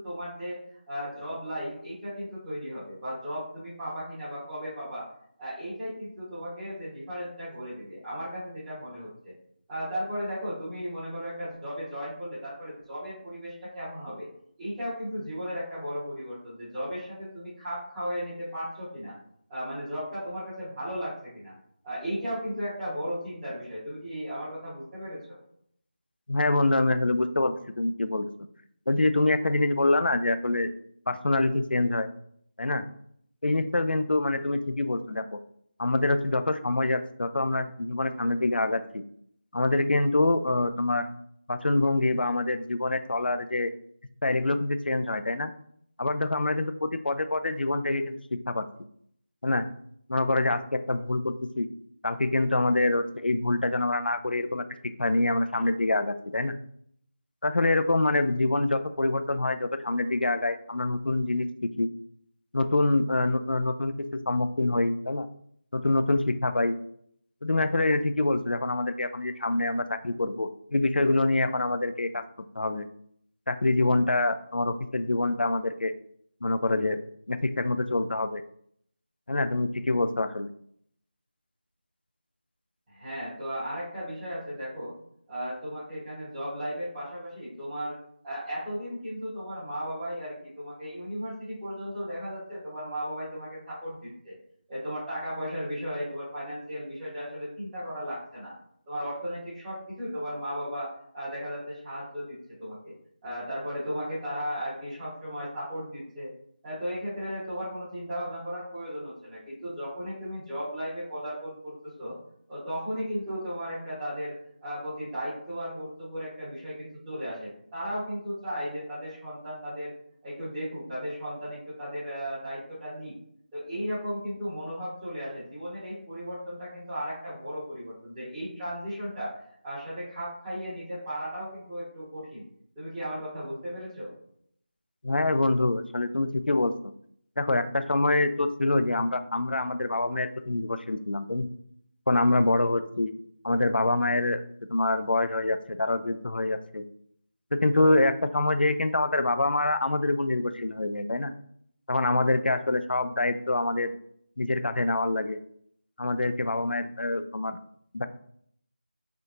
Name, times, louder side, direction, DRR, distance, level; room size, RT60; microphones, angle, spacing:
voice 1, 0.0-5.0 5.4-9.3 9.7-14.3 14.6-19.1 19.5-21.5 21.8-25.4 82.9-84.9 85.3-88.0 88.2-94.3 94.7-98.5 98.9-102.9 103.2-106.3 106.6-112.1 112.5-119.9 120.2-123.1 123.5-129.3 129.6-132.4 132.8-134.1, equal, 10° right, -16 dB, 0.9 m, -35 dB
voice 2, 26.3-28.3 28.9-30.7 31.1-32.1 32.6-32.9 33.4-35.2 35.8-39.0 39.5-41.1 41.5-43.7 44.2-45.5 46.0-48.2 48.5-48.6 49.4-49.7 50.1-51.7 52.0-54.6 55.0-56.5 57.4-61.9 62.5-65.3 65.7-66.8 67.4-72.2 72.6-72.9 73.5-75.9 76.4-77.0 77.3-78.4 79.3-80.5 135.0-136.7 137.4-141.5 142.1-143.1 143.4-144.4 144.7-146.8 147.5-151.3 151.9-153.9 154.4-155.4 156.0-157.6 157.9-158.1, left 2 dB, 85° left, 10 dB, 0.4 m, -25 dB
3.4 x 2.8 x 2.5 m, 0.66 s
figure-of-eight pair, 170°, 5 cm